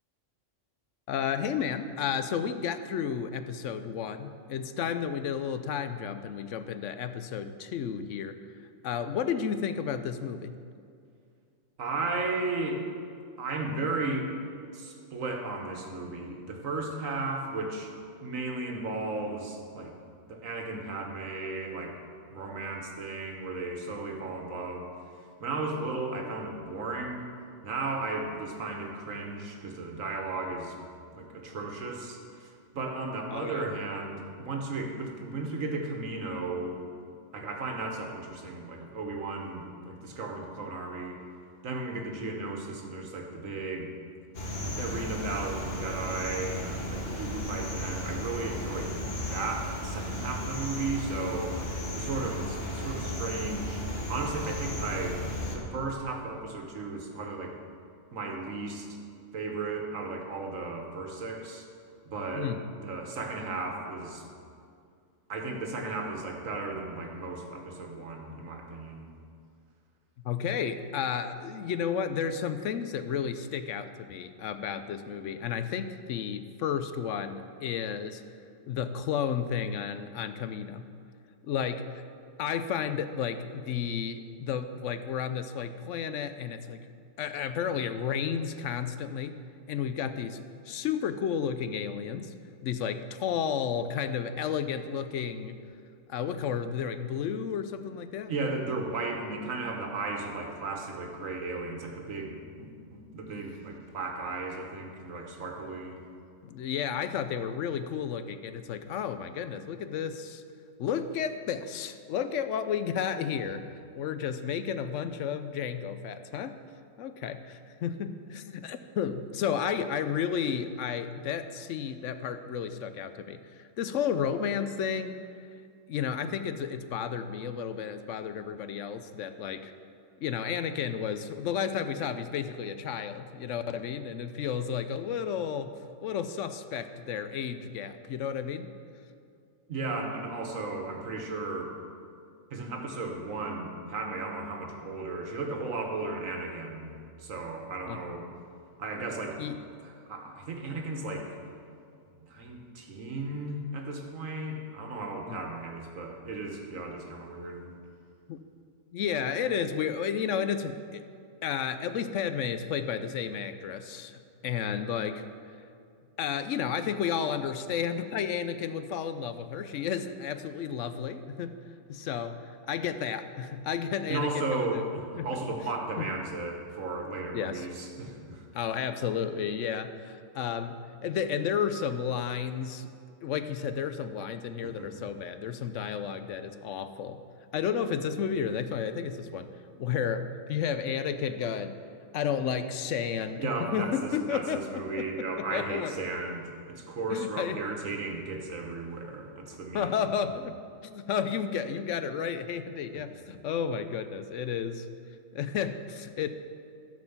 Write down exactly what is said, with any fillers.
Uh, hey man, uh, so we got through episode one. It's time that we did a little time jump and we jump into episode two here. Uh, what did you think about this movie? I I'm very split on this movie. The first half, which mainly involves like the Anakin Padme like romance thing where they slowly fall in love. When I was little, I found it boring. Now I just find it cringe because the dialogue is like atrocious. But on the Oh yeah. other hand, once we once we get to Camino, like I find that stuff interesting. Like Obi-Wan like discovering the clone army, then when we get the Geonosis and there's like the big arena battle with the Jedi and like the Dooku fight, and I really enjoyed that second half of the movie. So it's sort of it's, it's sort of strange. Honestly, I think I the first half of episode two is probably like my least favorite out of like all the first six. Hmm. But the second half is I think the second half is like better than like most of episode one, in my opinion. Okay. Uh, you know what? There's some things that really stick out to me about this movie, and I think the first one is the clone thing on on Camino. Like, I find that, like the the like we're on this like planet, and it's like a- apparently it rains constantly, and we've got these super cool looking aliens, these like tall, kind of elegant looking. Uh, what color? They're like blue or something like that. Yeah, they're, they're white and they kind of have the eyes of like classic like gray aliens, like the big, the big like black eyes. I think they're like sparkly. Yeah, I thought they were really cool looking, and it's like, oh my goodness, look at this. Look at this. Look at what we got here. We're just making a bunch of Jango Fets, huh? Okay. So I I really I that see that part really stuck out to me. This whole romance thing, you know, I think it's it's bothered me a little bit. It's bothered everybody else that, like, you know, Anakin was the last time we saw him, he's basically a child. You know what I mean? And it feels like a little little suspect their age gap. You know what I mean? Yeah, and also I'm pretty sure because in episode one, Padme, I don't know how much older. She looked a whole lot older than Anakin. So I don't Uh, know. I guess like e- I I think Anakin's like nineteen at this point. I don't know how old Padme is, but it is yeah, it is kind of weird. Yeah, it is weird. You know, and it's uh, at least Padme is played by the same actress, and like, uh, you know, I think we all understand why Anakin would fall in love with her. She is absolutely lovely, so I get that. I get And Anakin going also, to. also the plot demands it for later Yes. movies. Oh, absolutely, yeah. Um, and, th- and there are some lines, like you said, there are some lines in here that are so bad. There's some dialogue that is awful. I don't know if it's this movie or the next one. I think it's this one where you have Anakin going, "I don't like sand." Yeah, that's this that's this movie. You know, I hate sand. It's coarse, rough, irritating, it gets everywhere. That's the meme. Oh, you got you got it right handy. Yeah. Oh my goodness, it is. It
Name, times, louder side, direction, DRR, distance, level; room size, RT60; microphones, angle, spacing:
voice 1, 1.1-8.4 8.8-10.5 33.3-33.6 62.3-62.6 70.2-78.2 78.7-80.9 81.4-82.0 82.4-86.8 87.2-89.4 89.7-90.4 90.7-92.3 92.6-95.6 96.1-98.3 106.4-110.4 110.8-116.6 117.0-125.2 125.9-129.7 130.2-135.7 136.0-138.7 147.9-148.0 149.4-149.6 155.3-155.4 158.3-158.4 158.9-161.0 161.4-165.3 166.2-171.6 171.9-174.9 175.2-175.6 176.0-176.1 177.3-177.7 178.5-182.9 183.2-187.2 187.5-189.5 189.8-191.8 192.1-195.9 197.1-197.6 199.7-200.6 200.8-204.9 205.3-206.3, left 8 dB, 75° left, 10 dB, 0.9 m, -32 dB
voice 2, 11.8-12.8 13.4-14.3 14.7-17.9 18.2-19.9 20.2-22.0 22.3-24.9 25.4-27.3 27.6-30.8 31.1-36.8 37.3-41.2 41.6-43.9 44.7-48.9 49.3-51.6 51.9-55.2 55.5-57.6 58.1-59.0 59.3-61.6 62.0-62.5 62.8-64.2 65.3-69.1 98.3-106.0 139.7-141.7 142.5-148.3 148.8-149.4 149.8-151.3 152.2-157.7 174.1-178.4 184.6-184.9 193.4-200.1 202.9-203.0, right 3 dB, 85° right, 2 dB, 1.6 m, -35 dB
sound 1, 44.3-55.6, left 1 dB, 50° left, 1.5 m, -35 dB
13.0 x 5.0 x 7.1 m, 2.3 s
omnidirectional pair, 1.3 m